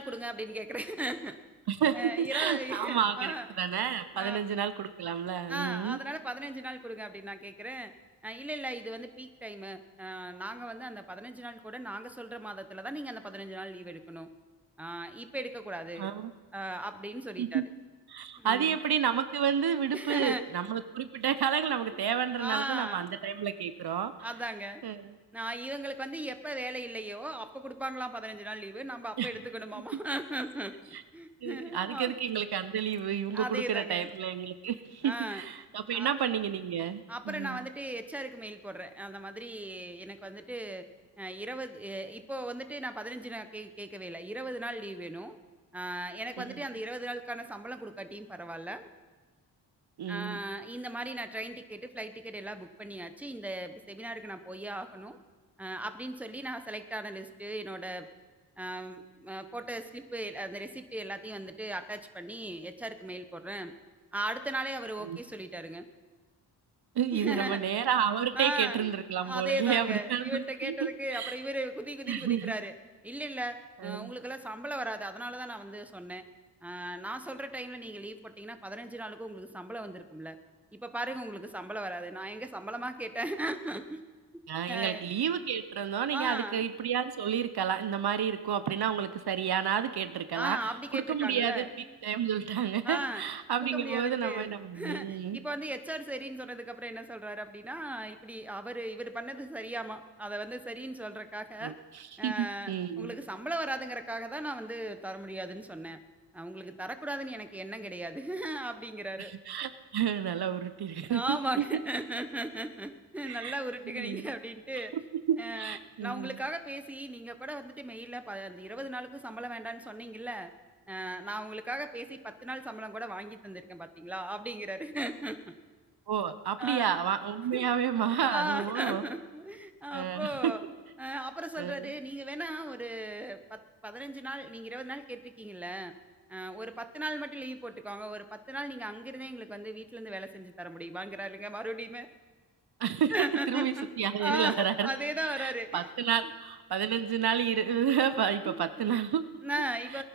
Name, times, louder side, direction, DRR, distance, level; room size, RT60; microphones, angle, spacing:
voice 1, 0.0-1.4 1.9-3.5 4.1-4.4 5.5-7.9 8.2-14.3 14.8-16.1 16.5-17.6 18.4-18.8 19.9-20.5 22.4-23.1 24.2-24.8 25.3-32.1 33.3-34.1 35.0-35.4 35.9-36.1 37.1-40.9 41.2-45.4 45.7-48.9 50.1-55.2 55.6-58.1 58.6-63.7 64.1-65.9 67.1-67.6 68.3-68.9 69.2-72.7 73.0-76.3 76.6-80.4 80.7-84.0 84.3-84.4 84.7-85.1 86.1-86.7 90.3-91.9 92.8-93.2 93.7-101.8 102.2-106.0 106.3-109.3 111.1-115.0 115.4-120.5 120.9-125.5 126.6-127.0 127.5-127.7 128.3-130.6 131.0-136.0 136.3-142.1 143.1-143.9 144.2-146.3 148.4-148.8 149.4-150.0, right 1 dB, 5° right, 9 dB, 1.0 m, -38 dB
voice 2, 1.7-6.0 16.0-16.3 17.4-17.6 18.1-24.1 24.8-25.1 29.2-29.3 30.9-31.0 31.4-37.6 46.4-46.5 50.0-50.4 65.0-65.2 67.0-71.4 72.1-72.5 73.8-74.1 84.5-90.6 90.9-91.6 92.0-95.4 101.6-103.1 109.2-111.6 113.3-113.6 113.9-114.3 114.8-114.9 115.3-116.4 126.1-129.0 129.9-130.5 131.6-131.9 142.8-143.1 143.5-144.9 145.4-149.2, right 8 dB, 65° right, 12 dB, 0.8 m, -30 dB
19.0 x 10.5 x 5.5 m, 1.3 s
cardioid pair, 70°, 41 cm